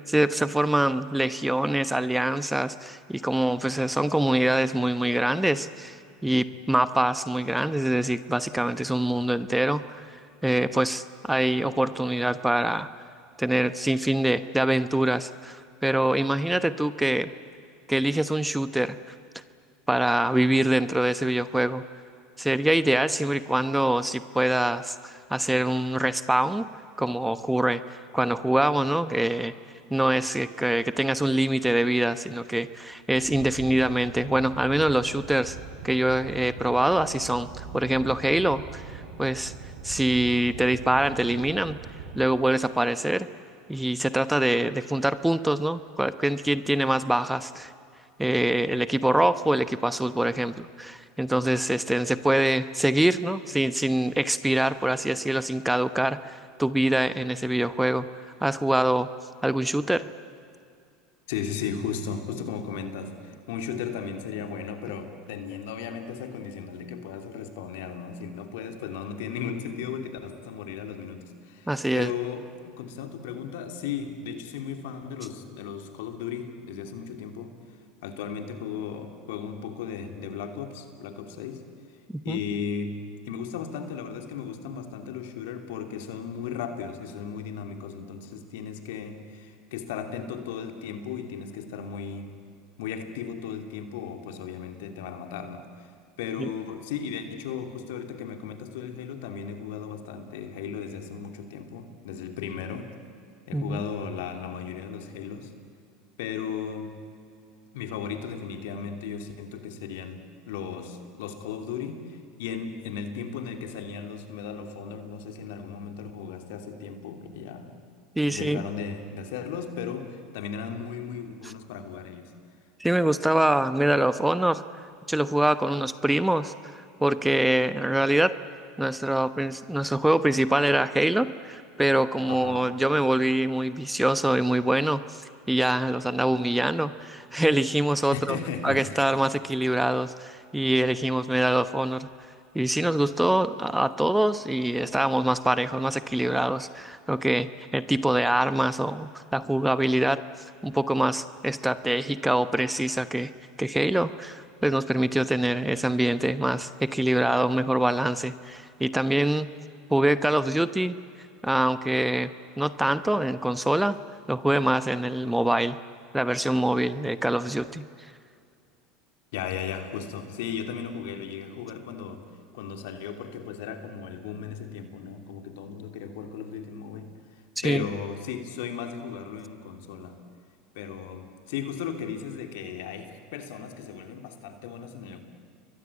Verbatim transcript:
Se, se forman legiones, alianzas y como pues son comunidades muy muy grandes y mapas muy grandes, es decir, básicamente es un mundo entero, eh, pues hay oportunidad para tener sin fin de, de aventuras. Pero imagínate tú que, que eliges un shooter para vivir dentro de ese videojuego. Sería ideal siempre y cuando si puedas hacer un respawn, como ocurre cuando jugamos, ¿no? Que no es que, que tengas un límite de vida, sino que es indefinidamente. Bueno, al menos los shooters que yo he probado así son. Por ejemplo, Halo, pues si te disparan, te eliminan, luego vuelves a aparecer y se trata de, de juntar puntos, ¿no? ¿Quién, quién tiene más bajas? Eh, el equipo rojo o el equipo azul, por ejemplo. Entonces este, se puede seguir, ¿no? Sin, sin expirar, por así decirlo, sin caducar tu vida en ese videojuego. ¿Has jugado algún shooter? Sí, sí, sí, justo, justo como comentas. Un shooter también sería bueno, pero teniendo obviamente esa condicional de que puedas respawnear, ¿no? Si no puedes, pues no, no tiene ningún sentido porque te vas a morir a los minutos. Así es. Pero contestando tu pregunta, sí, de hecho soy muy fan de los, de los Call of Duty desde hace mucho tiempo. Actualmente juego, juego un poco de, de Black Ops, Black Ops seis. Ujú. Y, y me gusta bastante, la verdad es que me gustan bastante los shooters porque son muy rápidos y son muy dinámicos. Entonces tienes que, que estar atento todo el tiempo y tienes que estar muy, muy activo todo el tiempo o pues obviamente te van a matar, ¿no? Pero sí, y de hecho justo ahorita que me comentas tú del Halo, también he jugado bastante Halo desde hace mucho tiempo, desde el primero. He Ujú. jugado la, la mayoría de los Halos, pero mi favorito definitivamente yo siento que serían los, los Call of Duty. Y en, en el tiempo en el que salían los Medal of Honor, no sé si en algún momento lo jugaste hace tiempo, que ya Sí, dejaron sí. de, de hacerlos, pero también eran muy, muy buenos para jugar ellos. Sí me gustaba Medal of Honor. De hecho lo jugaba con unos primos porque en realidad nuestro, prin- nuestro juego principal era Halo, pero Ajá. como yo me volví muy vicioso y muy bueno y ya los andaba humillando, elegimos otro para que estar más equilibrados y elegimos Medal of Honor. Y sí nos gustó a, a todos y estábamos más parejos, más equilibrados. Creo que el tipo de armas o la jugabilidad un poco más estratégica o precisa que, que Halo, pues nos permitió tener ese ambiente más equilibrado, un mejor balance. Y también jugué Call of Duty, aunque no tanto en consola, lo jugué más en el mobile, la versión móvil de Call of Duty. Ya, ya, ya, justo. Sí, yo también lo jugué, lo llegué a jugar cuando, cuando salió porque pues era como el boom en ese tiempo, ¿no? Como que todo el mundo quería jugar Call of Duty Mobile. Pero Sí. sí, soy más de jugarlo en consola. Pero sí, justo lo que dices de que hay personas que se vuelven bastante buenas en el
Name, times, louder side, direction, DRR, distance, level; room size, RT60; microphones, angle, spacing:
voice 1, 0.1-12.9 13.4-17.3 17.9-19.1 19.9-21.8 22.4-26.7 27.0-29.5 29.9-35.6 35.8-39.5 39.8-41.8 42.1-43.3 43.7-47.7 48.2-58.1 58.4-59.1 59.4-60.1 71.7-72.1 82.1-82.4 96.4-96.5 103.5-103.8 118.2-118.6 122.8-124.6 125.1-128.3 128.8-135.2 135.5-138.4 138.6-142.1 142.5-150.2 150.6-153.3 153.6-159.5 159.9-161.0 161.4-162.3 162.6-164.0 164.3-165.8 166.1-167.8 177.6-177.8, right 1 dB, 5° right, 12 dB, 1.0 m, -24 dB
sound 1, 33.1-42.2, right 6 dB, 75° right, 3.9 m, -41 dB
voice 2, 61.3-77.6 78.0-81.6 82.2-92.3 92.8-95.9 96.2-102.9 103.5-105.5 106.2-106.9 107.7-117.8 118.3-122.3 132.3-132.7 138.1-139.0 169.3-172.3 172.5-177.1 177.6-180.2 180.7-185.2, left 7 dB, 70° left, 6 dB, 3.0 m, -36 dB
30.0 x 23.0 x 8.5 m, 2.4 s
hypercardioid pair, 85°, 0 cm